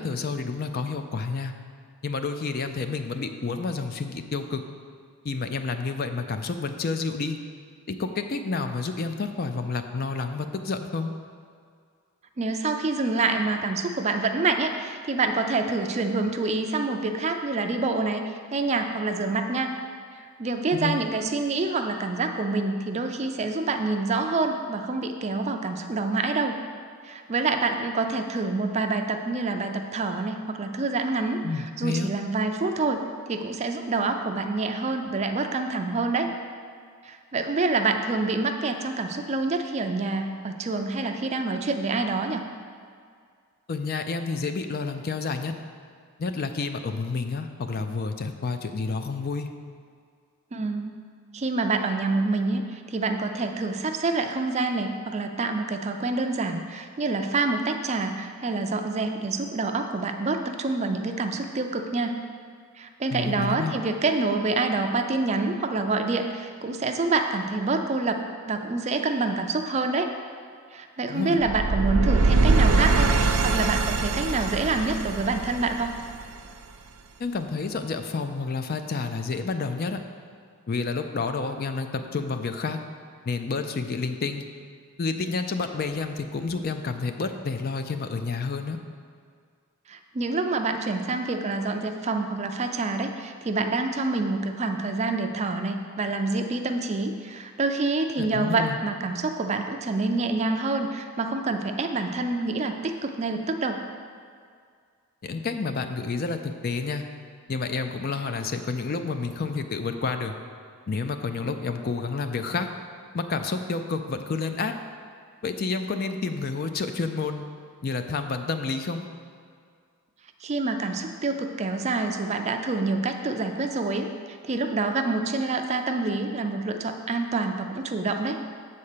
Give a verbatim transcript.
thở sâu thì đúng là có hiệu quả nha. Nhưng mà đôi khi thì em thấy mình vẫn bị cuốn vào dòng suy nghĩ tiêu cực. Khi mà em làm như vậy mà cảm xúc vẫn chưa dịu đi, thì có cái cách nào mà giúp em thoát khỏi vòng lặp lo lắng và tức giận không? Nếu sau khi dừng lại mà cảm xúc của bạn vẫn mạnh ấy, thì bạn có thể thử chuyển hướng chú ý sang một việc khác như là đi bộ này, nghe nhạc hoặc là rửa mặt nha. Việc viết ra những cái suy nghĩ hoặc là cảm giác của mình thì đôi khi sẽ giúp bạn nhìn rõ hơn và không bị kéo vào cảm xúc đó mãi đâu. Với lại bạn cũng có thể thử một vài bài tập như là bài tập thở này hoặc là thư giãn ngắn, Ừm, dù hay á. chỉ là vài phút thôi thì cũng sẽ giúp đầu óc của bạn nhẹ hơn với lại bớt căng thẳng hơn đấy. Vậy không biết là bạn thường bị mắc kẹt trong cảm xúc lâu nhất khi ở nhà, ở trường hay là khi đang nói chuyện với ai đó nhỉ? Ở nhà em thì dễ bị lo lắng kéo dài nhất, nhất là khi mà ở một mình á, hoặc là vừa trải qua chuyện gì đó không vui. Ừm. Khi mà bạn ở nhà một mình ấy, thì bạn có thể thử sắp xếp lại không gian này hoặc là tạo một cái thói quen đơn giản như là pha một tách trà hay là dọn dẹp để giúp đầu óc của bạn bớt tập trung vào những cái cảm xúc tiêu cực nha. Bên cạnh Ồ, vậy đó đó hả? thì việc kết nối với ai đó qua tin nhắn hoặc là gọi điện cũng sẽ giúp bạn cảm thấy bớt cô lập và cũng dễ cân bằng cảm xúc hơn đấy. Vậy không biết là bạn có muốn thử thêm cách nào khác không? Hoặc là bạn có thấy cách nào dễ làm nhất đối với bản thân bạn không? Em cảm thấy dọn dẹp phòng hoặc là pha trà là dễ bắt đầu nhất ạ. Vì là lúc đó đầu óc em đang tập trung vào việc khác nên bớt suy nghĩ linh tinh. Gửi tin nhắn cho bạn bè em thì cũng giúp em cảm thấy bớt để loi khi mà ở nhà hơn đó. Những lúc mà bạn chuyển sang việc là dọn dẹp phòng hoặc là pha trà đấy, thì bạn đang cho mình một cái khoảng thời gian để thở này và làm dịu đi tâm trí. Đôi khi thì Dạ nhờ đúng vậy rồi. mà cảm xúc của bạn cũng trở nên nhẹ nhàng hơn mà không cần phải ép bản thân nghĩ là tích cực ngay lập tức đâu. Những cách mà bạn gợi ý rất là thực tế nha. Nhưng mà em cũng lo là sẽ có những lúc mà mình không thể tự vượt qua được. Nếu mà có những lúc em cố gắng làm việc khác mà cảm xúc tiêu cực vẫn cứ lấn át, vậy thì em có nên tìm người hỗ trợ chuyên môn như là tham vấn tâm lý không? Khi mà cảm xúc tiêu cực kéo dài dù bạn đã thử nhiều cách tự giải quyết rồi ấy, thì lúc đó gặp một chuyên gia tâm lý là một lựa chọn an toàn và cũng chủ động đấy.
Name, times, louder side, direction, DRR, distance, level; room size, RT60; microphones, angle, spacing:
voice 1, 0.0-1.5 2.0-4.6 5.2-7.4 7.9-11.1 20.7-21.0 31.4-32.1 43.7-45.5 46.2-49.5 63.1-63.7 71.1-71.4 77.2-80.0 80.7-82.8 83.2-84.4 85.0-88.8 98.2-98.8 105.2-107.1 107.5-110.3 110.9-112.7 113.1-114.7 115.4-117.5 117.8-119.0, left 4 dB, 45° left, 7 dB, 0.4 m, -29 dB
voice 2, 12.4-19.8 20.4-26.6 27.0-33.0 33.3-36.3 37.0-42.4 50.5-51.0 51.3-62.2 62.8-68.2 68.5-70.1 70.7-73.1 73.4-75.9 89.9-103.8 120.4-128.4, right 3 dB, 30° right, 6 dB, 0.4 m, -27 dB
sound 1, 71.4-76.5, right 3 dB, 75° right, 0.6 m, -23 dB
7.4 x 4.2 x 6.6 m, 2.1 s
head